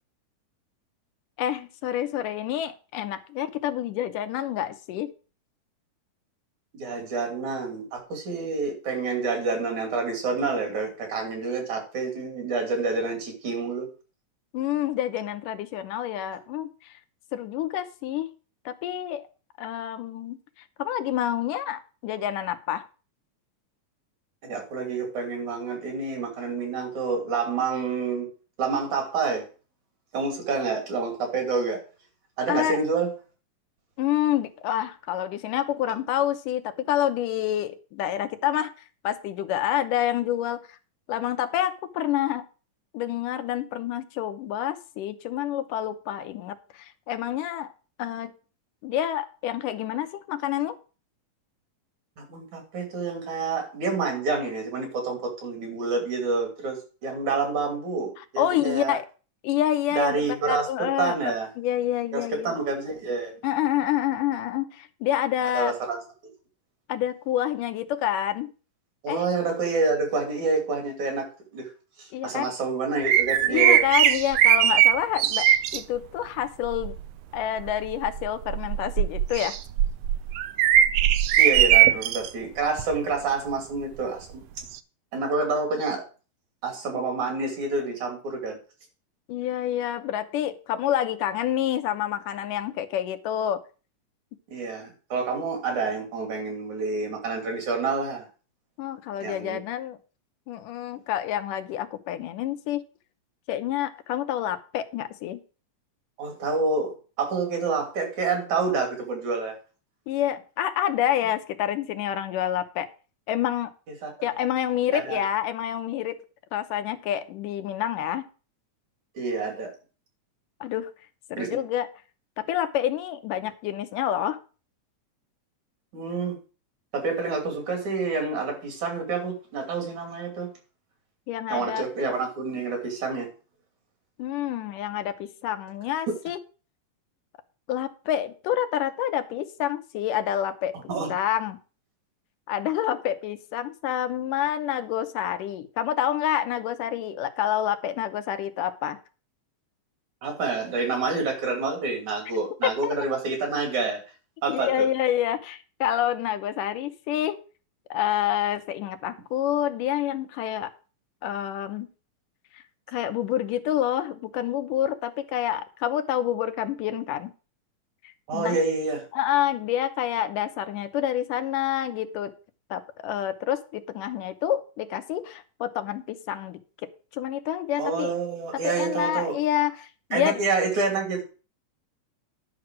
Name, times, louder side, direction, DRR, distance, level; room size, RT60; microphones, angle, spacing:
voice 1, 1.4-5.1 14.5-17.0 17.3-18.3 18.7-19.3 19.6-20.4 20.8-22.8 32.5-32.8 34.0-38.7 39.0-40.8 41.1-42.5 42.9-47.7 48.0-48.3 48.8-50.8 58.2-59.0 59.4-62.5 63.4-65.7 66.9-68.5 69.1-69.2 72.1-72.5 73.5-75.5 75.7-77.0 77.3-79.6 89.3-93.6 98.8-100.0 100.5-102.8 103.5-105.4 110.1-112.9 113.3-113.7 114.2-116.2 116.5-118.3 120.6-120.9 121.3-121.9 122.4-124.4 131.3-131.8 134.2-136.4 137.7-140.7 141.1-141.6 142.5-149.0 152.6-152.9 154.5-157.4 157.9-160.7 161.2-161.9 162.9-167.3 168.3-168.6 169.1-172.3 172.7-176.6 177.1-178.1 178.6-180.4, left 11 dB, 90° left, 10 dB, 2.5 m, -28 dB
voice 2, 6.7-13.9 24.4-28.3 28.6-29.5 30.1-31.8 32.4-33.1 52.2-59.0 59.9-61.5 62.1-63.4 65.4-66.0 69.0-71.3 71.5-71.7 72.0-73.8 81.4-84.4 85.1-86.0 86.6-88.6 94.5-98.3 99.2-99.6 106.2-109.6 114.0-114.1 114.9-115.2 119.2-119.7 121.4-121.5 125.9-126.4 126.9-130.5 131.5-133.3 136.1-136.2 140.9-141.1 150.2-154.0 154.4-154.9 168.3-169.0 177.8-179.4 180.1-181.2, right 4 dB, 65° right, 2 dB, 4.2 m, -28 dB
sound 1, 73.0-75.8 76.6-77.0 77.6-82.3 82.8-82.9 84.7-84.8, right 12 dB, 90° right, 1.4 m, -20 dB
10.5 x 6.0 x 6.2 m, 0.35 s
omnidirectional pair, 3.7 m